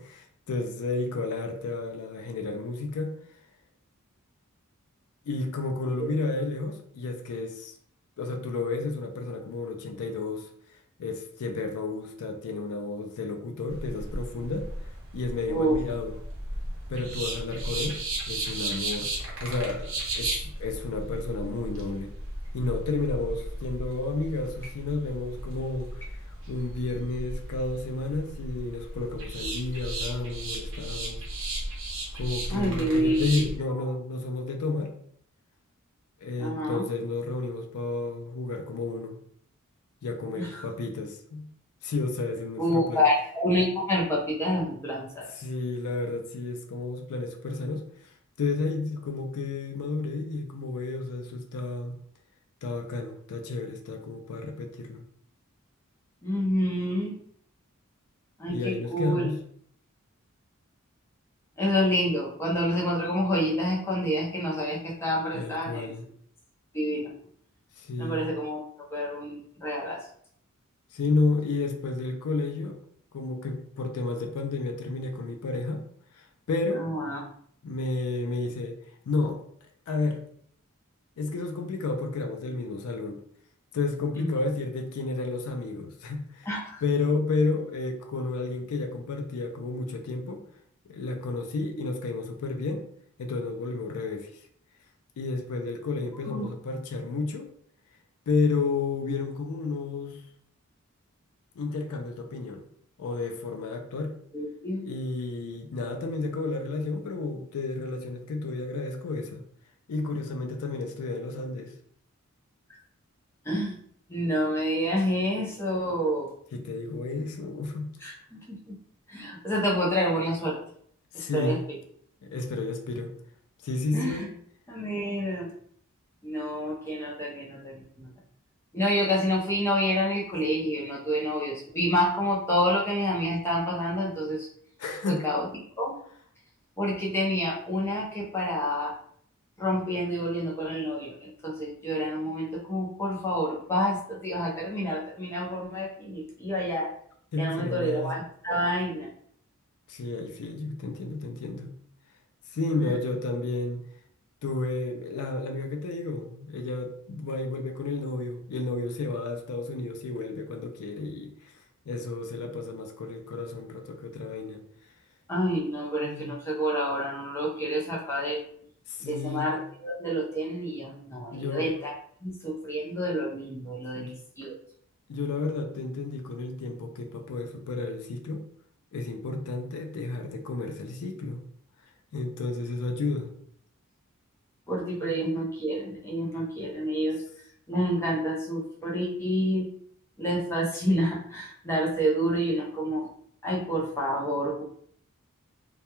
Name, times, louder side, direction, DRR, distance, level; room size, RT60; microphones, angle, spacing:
voice 1, 0.0-3.1 5.3-7.7 8.2-10.5 11.0-14.7 15.1-16.2 16.9-18.0 18.3-22.1 22.5-31.2 32.1-34.9 36.2-39.2 40.0-41.5 41.8-43.0 45.4-48.1 48.4-52.0 52.6-55.0 58.5-59.4 65.3-66.0 67.8-68.3 70.9-72.8 73.1-75.8 76.1-76.9 77.6-78.8 79.1-79.4 79.9-80.2 81.2-83.2 83.7-86.5 86.8-90.4 90.9-92.8 93.2-94.3 95.2-97.5 98.3-100.2 101.6-102.7 103.0-104.1 104.8-109.4 109.9-111.7 116.5-117.9 121.1-121.6 122.2-123.1 123.6-124.3 134.8-135.2 147.3-148.1 149.9-151.7 152.5-153.8 154.4-161.5 161.9-164.6 166.0-166.3 168.9-169.5 171.3-171.7 173.9-174.1 175.1-178.4 178.9-181.4 182.1-183.3 185.0-185.2, left 3 dB, 90° left, 4 dB, 0.4 m, -31 dB
sound 1, 13.7-33.5, right 1 dB, 60° right, 0.7 m, -35 dB
voice 2, 32.5-33.3 36.4-36.9 40.3-40.6 42.6-45.4 56.2-57.1 58.4-59.3 61.6-65.9 66.7-67.1 68.0-68.6 68.9-70.1 76.8-77.2 84.2-84.3 86.5-86.8 96.3-96.5 104.3-104.9 113.4-113.8 114.1-116.3 118.0-118.7 119.1-120.6 121.1-121.6 123.9-124.3 124.7-125.5 126.2-128.1 128.7-134.5 135.1-135.5 135.8-135.9 136.8-138.9 139.6-146.9 147.4-149.1 152.8-152.9 165.3-168.4 169.1-171.9 172.2-174.5 184.7-187.2 187.7-189.7 190.2-193.1 193.4-194.6, equal, 10° left, -4 dB, 0.6 m, -28 dB
2.3 x 2.1 x 2.9 m, 0.62 s
head